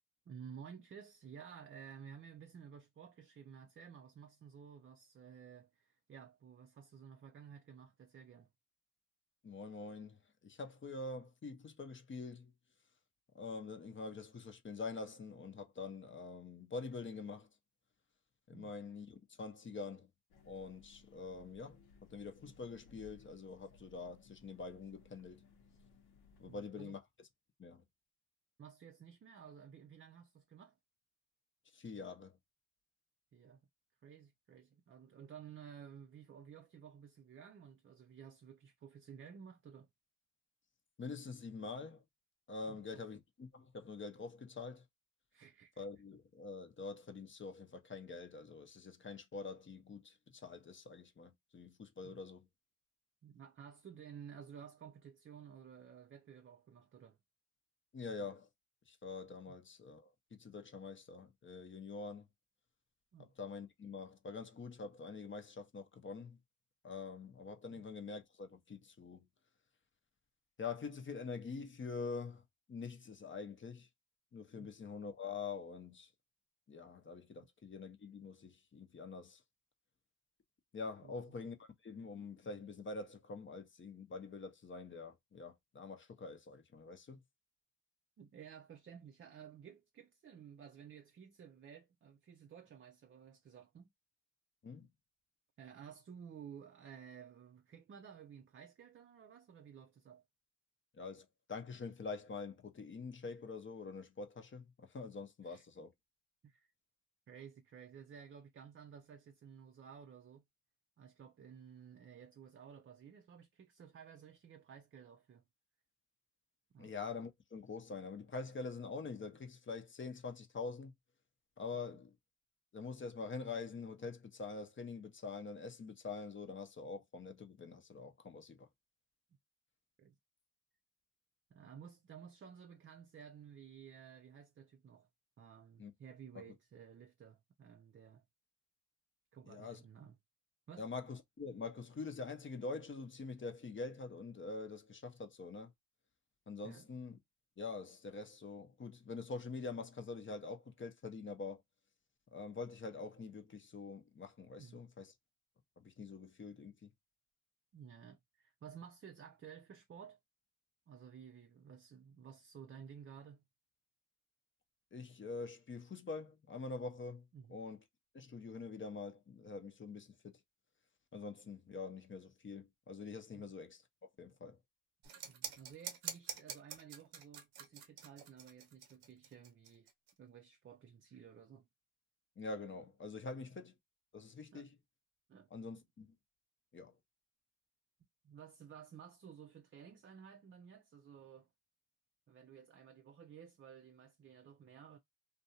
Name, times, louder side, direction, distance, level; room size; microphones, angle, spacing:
voice 1, 0.3-8.5 18.5-18.7 26.5-27.0 28.6-30.8 33.3-33.6 34.0-39.9 42.7-43.0 45.3-45.9 52.0-52.2 53.2-57.2 59.5-59.6 63.1-63.3 67.7-67.8 74.6-74.7 81.0-81.2 88.2-93.9 95.6-100.2 105.4-105.6 106.4-106.7 107.3-110.4 111.0-115.4 116.7-116.9 121.9-122.0 130.0-130.2 131.5-135.1 135.4-138.2 139.3-140.2 140.7-140.9 146.6-146.9 154.6-154.8 157.7-160.2 160.9-163.5 167.3-167.6 173.3-173.5 175.2-179.9 180.2-181.7 184.5-184.7 185.3-185.5 188.2-191.5 192.3-195.0, right 7 dB, 35° right, 0.5 m, -54 dB
voice 2, 9.4-10.2 10.4-12.5 13.3-17.5 18.5-20.1 20.5-25.4 26.4-27.0 27.6-27.8 31.7-32.4 41.0-42.0 42.5-44.8 45.8-52.5 57.9-58.5 58.9-60.1 60.4-62.3 63.4-66.4 66.8-69.3 70.6-72.4 72.7-73.9 74.3-76.1 76.7-79.4 80.7-87.2 94.6-94.9 100.9-105.9 116.8-120.9 121.6-122.1 122.7-128.7 135.8-135.9 139.5-139.8 140.8-145.7 146.5-147.2 147.6-151.6 152.3-155.1 155.8-156.9 164.9-167.2 167.5-167.8 168.1-170.4 171.1-173.8 174.2-174.6 182.4-183.7 184.1-184.8 185.5-186.1 186.7-186.9, left 4 dB, 30° left, 0.7 m, -45 dB
sound 1, 20.3-26.7, left 5 dB, 75° left, 0.9 m, -63 dB
sound 2, 175.0-180.1, right 8 dB, 85° right, 0.8 m, -46 dB
2.6 x 2.2 x 2.7 m
supercardioid pair, 70°, 39 cm